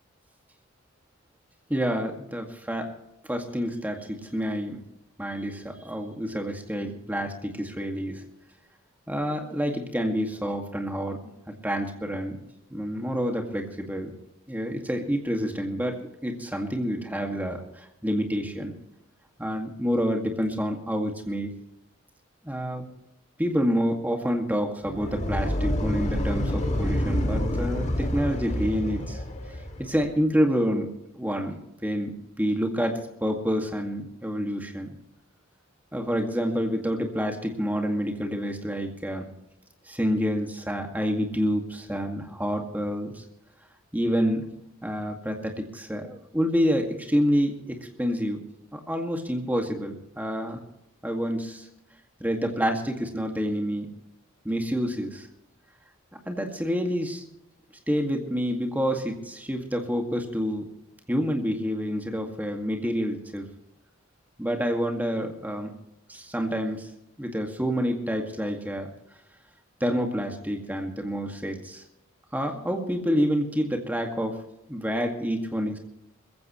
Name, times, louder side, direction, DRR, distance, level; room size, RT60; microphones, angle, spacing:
voice 1, 1.7-2.9 3.3-4.8 5.2-8.2 9.1-11.2 11.5-12.4 12.7-14.1 14.5-18.7 19.4-21.5 22.4-22.8 23.4-29.2 29.8-30.9 31.1-31.6 31.8-35.0 35.9-39.3 39.9-43.2 43.9-44.5 44.8-48.4 48.7-50.6 51.0-51.7 52.2-53.9 54.4-55.3 56.3-57.2 57.9-60.7 61.1-63.5 64.4-65.7 66.1-66.9 67.2-68.9 69.8-71.8 72.3-74.4 74.7-75.8, equal, 10° right, 3 dB, 2.0 m, -28 dB
sound 1, 24.8-30.0, left 1 dB, 35° left, 2.0 m, -28 dB
21.5 x 15.5 x 3.1 m, 0.83 s
head